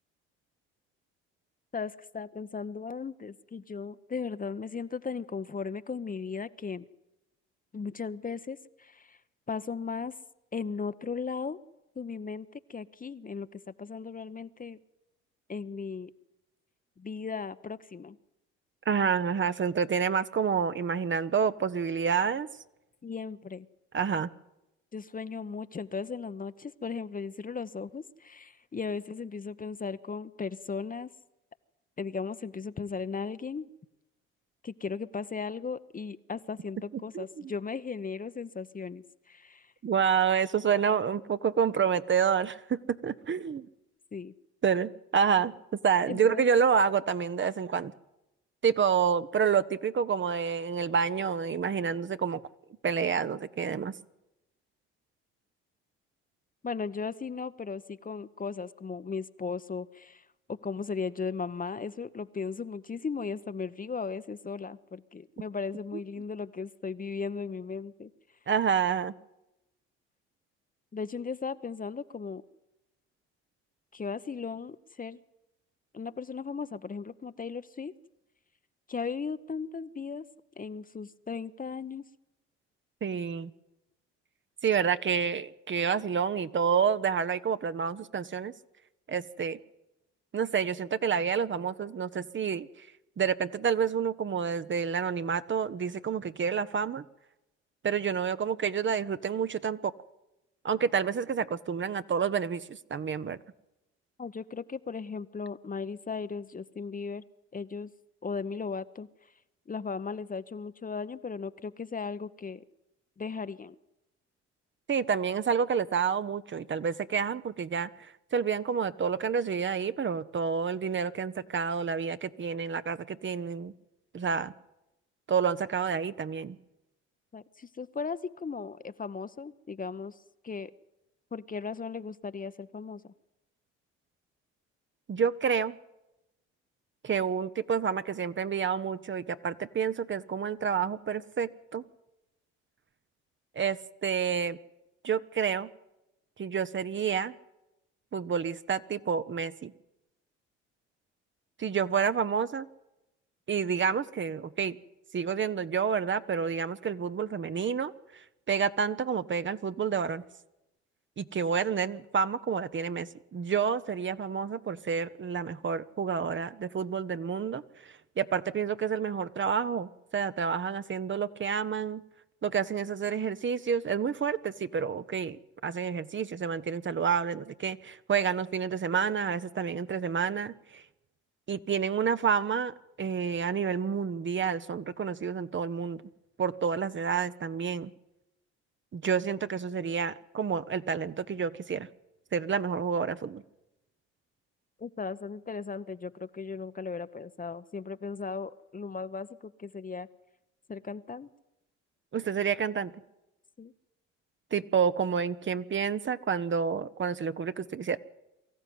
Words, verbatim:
Sabes que estaba pensando antes que yo de verdad me siento tan inconforme con mi vida que muchas veces paso más en otro lado con mi mente que aquí, en lo que está pasando realmente en mi vida próxima. Ajá, ajá, se entretiene más como imaginando posibilidades. Siempre. Ajá. Yo sueño mucho, entonces en las noches, por ejemplo, yo cierro los ojos y a veces empiezo a pensar con personas, eh, digamos, empiezo a pensar en alguien que quiero que pase algo y hasta haciendo cosas. Yo me genero sensaciones. Wow, eso suena un poco comprometedor. Sí. Pero, ajá, o sea, yo creo que yo lo hago también de vez en cuando. Tipo, pero lo típico como de en el baño, imaginándose como peleas, no sé qué demás. Bueno, yo así no, pero sí con cosas como mi esposo o cómo sería yo de mamá. Eso lo pienso muchísimo y hasta me río a veces sola porque me parece muy lindo lo que estoy viviendo en mi mente. Ajá. De hecho, un día estaba pensando como qué vacilón ser una persona famosa, por ejemplo, como Taylor Swift, que ha vivido tantas vidas en sus treinta años. Sí. Sí, ¿verdad? Que, que vacilón y todo, dejarlo ahí como plasmado en sus canciones. Este, no sé, yo siento que la vida de los famosos, no sé si de repente tal vez uno como desde el anonimato dice como que quiere la fama, pero yo no veo como que ellos la disfruten mucho tampoco. Aunque tal vez es que se acostumbran a todos los beneficios también, ¿verdad? Ah, yo creo que, por ejemplo, Miley Cyrus, Justin Bieber, ellos, o Demi Lovato, la fama les ha hecho mucho daño, pero no creo que sea algo que dejarían. Sí, también es algo que les ha dado mucho y tal vez se quejan porque ya se olvidan como de todo lo que han recibido ahí, pero todo el dinero que han sacado, la vida que tienen, la casa que tienen, o sea, todo lo han sacado de ahí también. O sea, si usted fuera así como eh, famoso, digamos que, ¿por qué razón le gustaría ser famosa? Yo creo que un tipo de fama que siempre he envidiado mucho y que aparte pienso que es como el trabajo perfecto, este, yo creo que yo sería futbolista tipo Messi. Si yo fuera famosa y digamos que, ok, sigo siendo yo, ¿verdad? Pero digamos que el fútbol femenino pega tanto como pega el fútbol de varones y que voy a tener fama como la tiene Messi. Yo sería famosa por ser la mejor jugadora de fútbol del mundo y aparte pienso que es el mejor trabajo, o sea, trabajan haciendo lo que aman, lo que hacen es hacer ejercicios, es muy fuerte, sí, pero ok, hacen ejercicios, se mantienen saludables, no sé qué, juegan los fines de semana, a veces también entre semana y tienen una fama eh, a nivel mundial, son reconocidos en todo el mundo, por todas las edades también. Yo siento que eso sería como el talento que yo quisiera, ser la mejor jugadora de fútbol. Está bastante interesante, yo creo que yo nunca lo hubiera pensado. Siempre he pensado lo más básico que sería ser cantante. Usted sería cantante, Sí. tipo como en quién piensa cuando, cuando se le ocurre que usted quisiera.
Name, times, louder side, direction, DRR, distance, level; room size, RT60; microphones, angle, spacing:
voice 1, 1.7-6.9 7.7-9.2 9.5-10.2 10.5-11.6 12.0-14.8 15.5-16.1 17.0-18.2 23.0-23.7 24.9-31.1 32.0-33.7 34.6-39.7 44.1-44.3 46.1-46.4 56.6-68.1 70.9-72.4 73.9-75.2 75.9-77.9 78.9-80.2 80.6-82.0 104.2-107.2 107.5-107.9 108.2-109.1 109.7-112.6 113.2-113.8 127.3-130.2 130.4-130.7 131.3-133.1 194.8-200.1 200.7-201.3 203.6-203.7, left 5 dB, 25° left, 13 dB, 0.9 m, -37 dB
voice 2, 18.9-22.5 23.9-24.3 36.9-37.2 39.8-43.7 44.6-47.9 48.6-52.4 52.8-53.9 68.5-69.1 83.0-83.5 84.6-88.5 89.1-89.6 90.3-92.9 93.2-97.0 97.8-99.9 100.6-103.4 114.9-123.7 124.1-124.5 125.3-126.6 135.1-135.7 137.0-141.8 143.6-144.6 145.0-145.7 146.4-147.3 148.1-149.7 151.6-152.7 153.5-154.8 155.1-160.2 161.2-172.0 172.4-180.8 181.5-186.0 186.4-187.9 188.9-191.9 192.3-193.4 202.1-202.9 204.5-208.0, right 7 dB, 35° right, 13 dB, 1.0 m, -29 dB
23.0 x 15.0 x 9.4 m, 0.93 s
hypercardioid pair, 60°, 33 cm